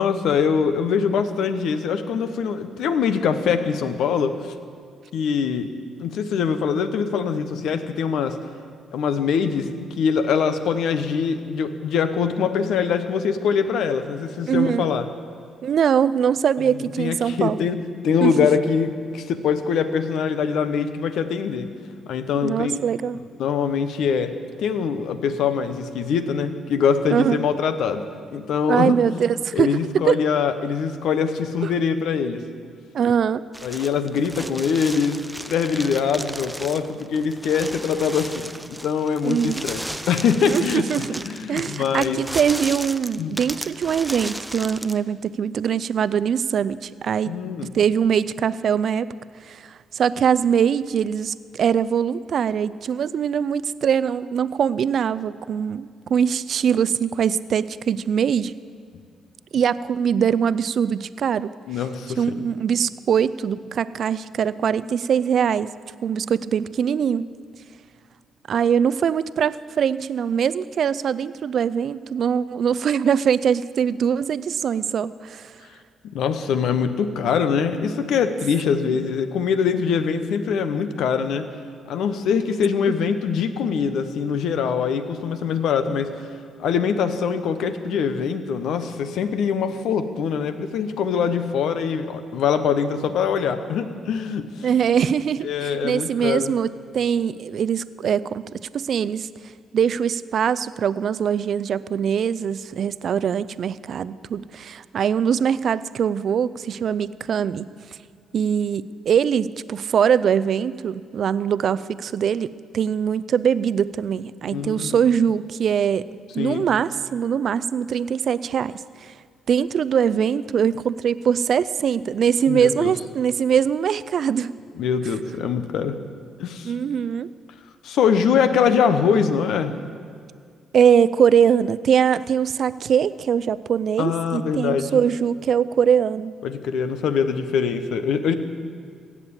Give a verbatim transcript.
Nossa, eu, eu vejo bastante isso. Eu acho que quando eu fui no. Tem um meio de café aqui em São Paulo que. Não sei se você já ouviu falar, deve ter ouvido falar nas redes sociais que tem umas, umas maids que el- elas podem agir de, de acordo com a personalidade que você escolher pra elas. Não sei se você já ouviu Uhum. falar. Não, não sabia que tinha Tem em São aqui, Paulo. tem, tem um lugar aqui que você pode escolher a personalidade da maid que vai te atender. Aí então Nossa, tem. legal. Normalmente é. Tem o, a pessoa mais esquisita, né? Que gosta de ser Aham. maltratada. Ai, Então, meu Deus. eles escolhem, a, eles escolhem assistir tsundere pra eles. Aham. Aí elas gritam com eles, servem eles errado de propósito, porque eles querem ser tratados assim. Então é muito estranho. Aqui Mas. teve um, dentro de um evento, tem um um evento aqui muito grande chamado Anime Summit. Aí teve um meio de café uma época. Só que as maids, eles era voluntária. E tinha umas meninas muito estranhas, não, não combinava com, com o estilo, assim, com a estética de maid. E a comida era um absurdo de caro. Nossa Tinha um, senhora. um biscoito do Kakashi que era quarenta e seis reais. Tipo, um biscoito bem pequenininho. Aí eu não foi muito pra frente, não. Mesmo que era só dentro do evento, não, não foi pra frente. Acho que teve duas edições só. Nossa, mas é muito caro, né? Isso que é triste às vezes. Comida dentro de evento sempre é muito cara, né? A não ser que seja um evento de comida, assim, no geral. Aí costuma ser mais barato, mas alimentação em qualquer tipo de evento, nossa, é sempre uma fortuna, né? Por isso a gente come do lado de fora e vai lá pra dentro só pra olhar. É. É, é Nesse muito caro. mesmo tem eles é, contra- tipo assim, eles deixam espaço para algumas lojinhas japonesas, restaurante, mercado, tudo. Aí um dos mercados que eu vou, que se chama Mikami, e ele, tipo, fora do evento, lá no lugar fixo dele, tem muita bebida também. Aí tem o soju, que é no Sim. máximo, no máximo trinta e sete reais. Dentro do evento eu encontrei por sessenta nesse Meu mesmo, res- Deus. nesse mesmo mercado. Meu Deus, é muito caro. Soju é aquela de arroz, não é? É coreana. Tem, a, tem o sake, que é o japonês, Ah, e tem o verdade. soju, que é o coreano. Pode crer, eu não sabia da diferença. Eu- eu-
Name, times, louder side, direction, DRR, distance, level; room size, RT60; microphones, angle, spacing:
voice 1, 0.0-4.5 5.1-5.7 6.0-8.4 8.9-15.1 17.0-17.8 18.0-21.7 22.1-22.8 23.4-24.3 24.6-28.0 28.3-28.9 29.5-32.4 33.6-35.2 35.5-40.9 41.2-42.2 43.2-43.4 47.2-47.7 61.7-62.4 76.1-81.5 81.9-86.1 86.6-94.7 95.4-96.5 114.5-115.0 116.4-116.6 122.5-122.9 124.8-126.0 126.4-126.7 127.8-129.7 134.0-135.0 136.4-138.3, left 6 dB, 75° left, 10 dB, 0.9 m, -23 dB
voice 2, 14.5-14.9 15.6-17.6 18.2-18.5 22.4-23.2 27.1-27.4 28.7-29.8 30.1-30.2 32.9-33.4 39.2-39.6 40.4-41.1 41.5-49.1 49.5-58.5 59.5-61.5 62.2-65.7 66.0-67.3 68.5-75.5 94.6-96.7 96.9-99.3 99.7-107.7 108.3-116.1 116.3-119.1 119.5-124.5 126.6-127.3 130.7-136.3, right 8 dB, 60° right, 16 dB, 0.4 m, -22 dB
sound 1, 33.5-45.0, right 1 dB, 5° right, 0.6 m, -35 dB
16.5 x 7.4 x 8.7 m, 2.1 s
cardioid pair, 90°, 0 cm